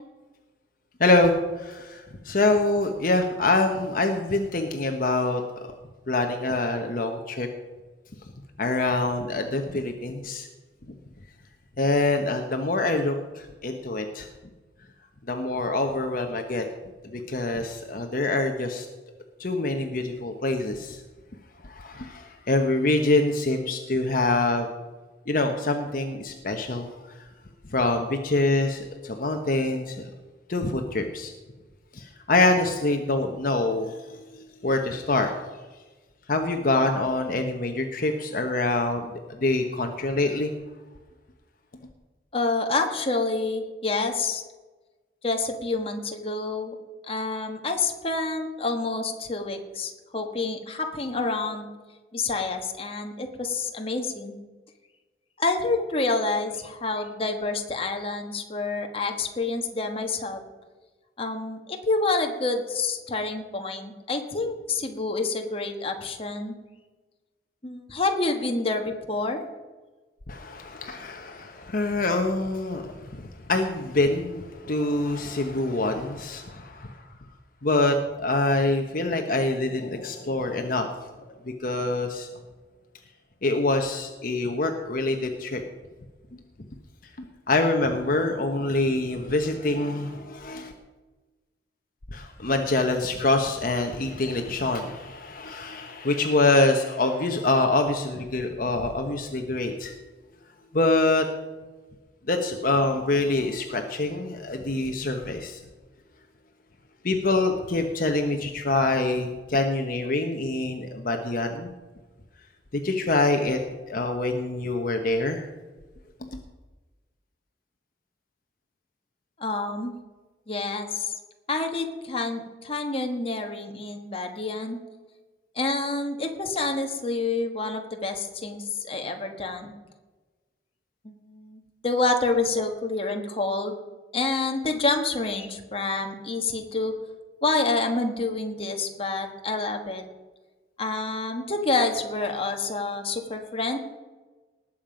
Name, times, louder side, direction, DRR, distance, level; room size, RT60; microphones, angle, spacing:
voice 1, 1.0-5.7 6.1-7.5 8.6-10.5 11.8-14.3 15.3-16.6 17.0-18.9 19.4-21.0 21.6-24.7 25.3-27.3 27.7-30.1 30.5-31.3 31.9-35.3 36.3-40.5 70.3-77.0 77.6-81.1 81.4-82.3 83.4-85.6 86.3-86.4 87.2-90.7 92.1-99.9 100.7-101.3 102.3-105.6 107.0-111.7 112.7-113.6 113.9-115.5, left 2 dB, 55° left, 4 dB, 1.0 m, -25 dB
voice 2, 42.3-44.4 45.2-46.7 47.1-51.7 52.1-54.4 55.4-60.4 61.2-66.6 67.6-69.4 119.4-119.9 120.5-121.1 121.5-124.8 125.5-129.7 131.0-133.8 134.1-136.9 137.4-140.0 140.8-143.8, left 3 dB, 35° left, 4 dB, 1.3 m, -28 dB
19.5 x 7.4 x 5.1 m, 1.2 s
head